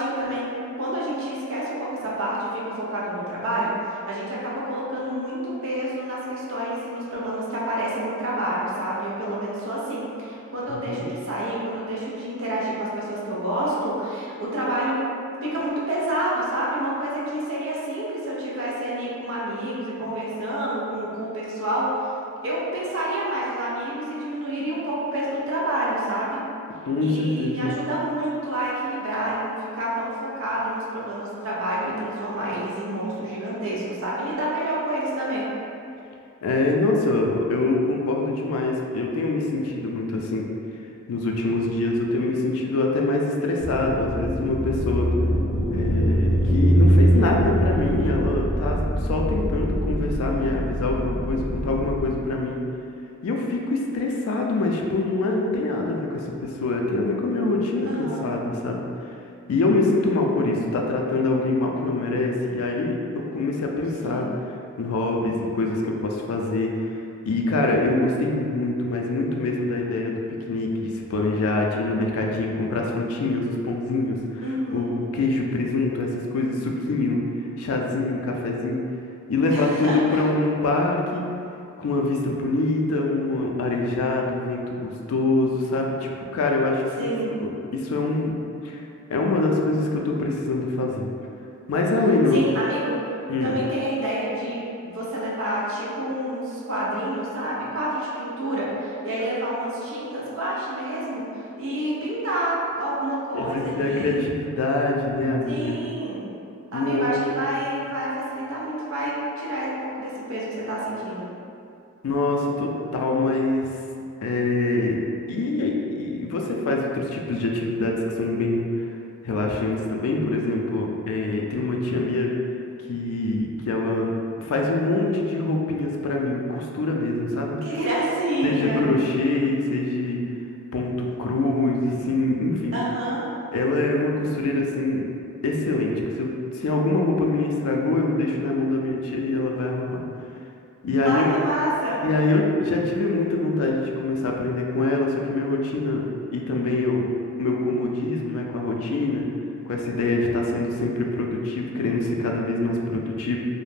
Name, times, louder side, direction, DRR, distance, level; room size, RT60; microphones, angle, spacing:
voice 1, 0.0-15.0 15.4-22.1 22.4-26.5 27.0-35.5 57.8-58.2 64.0-64.2 74.4-74.9 79.5-80.2 87.0-87.3 92.3-93.0 93.4-104.2 105.5-106.3 106.7-111.3 127.6-128.9 132.7-133.3 141.0-142.0, right 1 dB, 60° right, -6 dB, 0.6 m, -28 dB
voice 2, 10.7-11.0 26.8-27.7 36.4-40.5 41.1-45.1 45.7-52.6 53.2-58.9 59.5-63.0 63.3-64.3 64.8-66.9 67.3-74.4 74.7-77.2 77.6-78.8 79.3-81.3 81.8-87.1 87.4-88.3 88.6-88.8 89.1-91.1 91.7-92.4 93.3-93.5 103.3-105.8 106.7-107.2 112.0-113.7 114.2-115.0 115.3-118.8 119.2-122.3 122.9-127.6 128.4-130.2 130.7-132.8 133.5-135.0 135.4-136.3 136.5-140.0 140.8-141.3 142.0-146.0 146.3-147.1 147.4-149.3 149.6-153.4, left 2 dB, 80° left, 0 dB, 0.4 m, -24 dB
sound 1, 43.6-52.0, equal, ahead, 0.6 m, -23 dB
2.4 x 2.1 x 3.2 m, 2.5 s
head